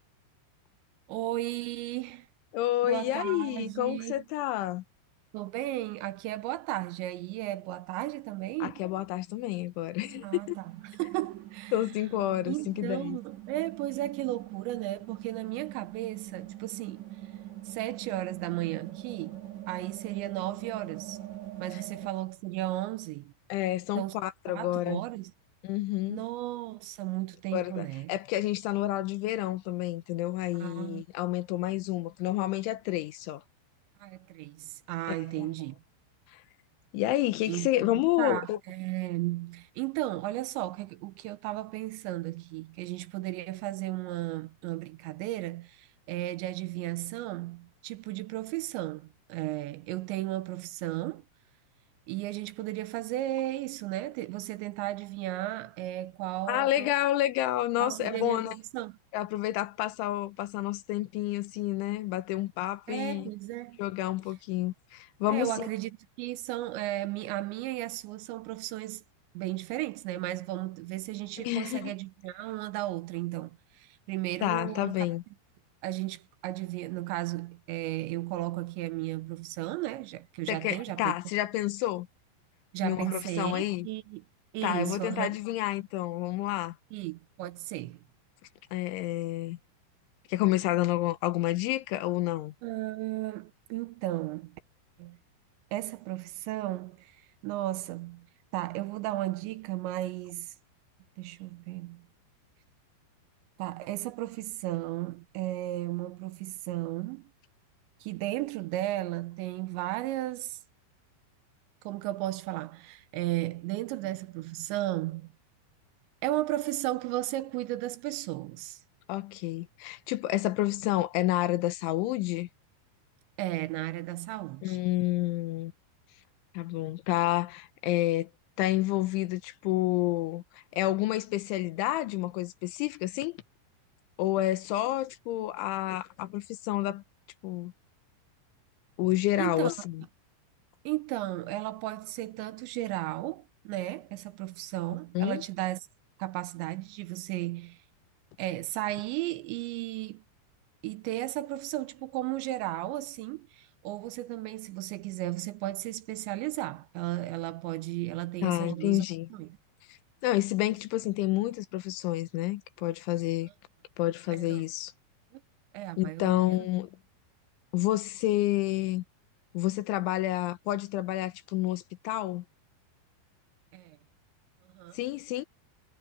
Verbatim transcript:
Oi, Oi, boa e aí, como que você tarde. tá? Tô bem? Aqui é boa tarde. Aí é boa tarde Aqui também? é boa tarde também agora. Ah, tá. São cinco horas, cinco e dez. Então, é, pois é, que loucura, né? Porque na minha cabeça, tipo assim, sete horas da manhã aqui, aí seria nove horas. Mas você falou que seria onze. É, são Então, são quatro quatro agora. horas? Uhum. Nossa, muito Agora tempo, tá. né? É porque a gente tá no horário de verão também, entendeu? Ah, Aí aumentou mais uma, que normalmente é três só. ah, é três. Ah, entendi. E aí, o que que você. Então, Vamos. tá. É, então, olha só, o que, o que eu estava pensando aqui, que a gente poderia fazer uma, uma brincadeira é, de adivinhação, tipo de profissão. É, eu tenho uma profissão e a gente poderia fazer isso, né? Te- Você tentar adivinhar é, Ah, qual, legal, legal. qual Nossa, é seria a bom, minha né? profissão. Aproveitar para passar, o- passar nosso tempinho assim, né? Bater um papo É, e pois é. jogar um pouquinho. É, Vamos eu sim. acredito que são, é, mi- a minha e a sua são profissões bem diferentes, né? Mas vamos ver se a gente consegue adivinhar uma da outra, então. Tá, Primeiro, tá no caso, bem. a gente adivinha, no caso, é, eu coloco aqui a minha profissão, né? Já, que eu Você já quer- tenho, já Tá, você pensei, já pensou já em uma profissão pensei, aí? e, Tá, e eu vou isso, tentar aham, adivinhar então. Vamos lá. e pode ser. É, Quer começar dando algum- alguma dica ou não? Ah, então, essa profissão, nossa, tá, eu vou dar uma dica, mas deixa eu ver. Tá, essa profissão é uma profissão que dentro dela tem várias, como que eu posso te falar? É, dentro dessa profissão, é uma profissão que você cuida das pessoas. Ok. Tipo, essa profissão é na área da saúde? É, na área da saúde. Hum, tá bom. Tá, é, tá envolvido, tipo, é alguma especialidade, uma coisa específica, assim? Ou é só, tipo, a, a profissão da, tipo, o geral, Então, assim? então, ela pode ser tanto geral, né? Essa profissão, ela Hum? te dá essa capacidade de você é, sair e e ter essa profissão, tipo, como geral, assim, ou você também, se você quiser, você pode se especializar. Ela, ela pode, ela tem Tá, essas duas entendi. opções. Não, e se bem que, tipo assim, tem muitas profissões, né, que pode fazer, que pode É, fazer não, isso. é a maioria, né? Então, você, você trabalha, pode trabalhar, tipo, no hospital? É. Aham. Sim, sim.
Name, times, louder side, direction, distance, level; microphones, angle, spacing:
voice 1, 1.1-2.3 2.8-4.3 5.3-8.8 10.2-11.7 12.5-17.0 17.7-21.2 21.6-23.3 24.0-24.2 24.5-25.3 26.1-28.1 30.6-31.0 34.0-35.8 37.5-51.2 52.1-56.9 57.8-59.0 62.9-63.8 65.3-65.9 66.2-69.0 69.3-75.1 75.8-81.2 82.7-84.2 84.5-85.4 86.9-88.0 92.6-94.6 95.0-95.2 95.7-98.3 98.5-100.5 101.2-102.0 103.6-107.3 108.0-110.6 111.8-115.3 116.2-118.8 123.4-124.8 139.4-139.7 140.9-145.9 146.2-147.8 148.4-150.2 150.8-159.0 159.3-159.5 164.3-164.6 165.3-165.4 165.7-166.7 173.7-174.0 174.7-175.0, right 16 dB, 85° right, 2.9 m, -34 dB
voice 2, 2.5-4.8 8.6-10.6 11.7-13.2 23.5-25.0 25.6-26.3 27.5-33.4 35.4-35.5 36.3-36.4 36.9-38.6 56.5-58.6 59.1-63.3 63.8-65.7 71.4-71.9 74.4-75.2 80.5-82.1 82.8-83.9 84.6-86.8 88.7-89.6 90.3-92.5 119.1-122.5 124.6-125.7 126.5-128.3 128.6-130.4 130.7-133.4 134.2-137.0 137.4-137.7 139.0-140.0 145.1-145.4 158.4-159.3 160.2-163.5 164.0-164.9 166.0-166.9 167.7-169.0 169.5-172.4 174.9-175.5, left 16 dB, 85° left, 3.4 m, -29 dB
sound 1, 10.0-22.1, right 14 dB, 35° right, 5.9 m, -44 dB
omnidirectional pair, 5.5 m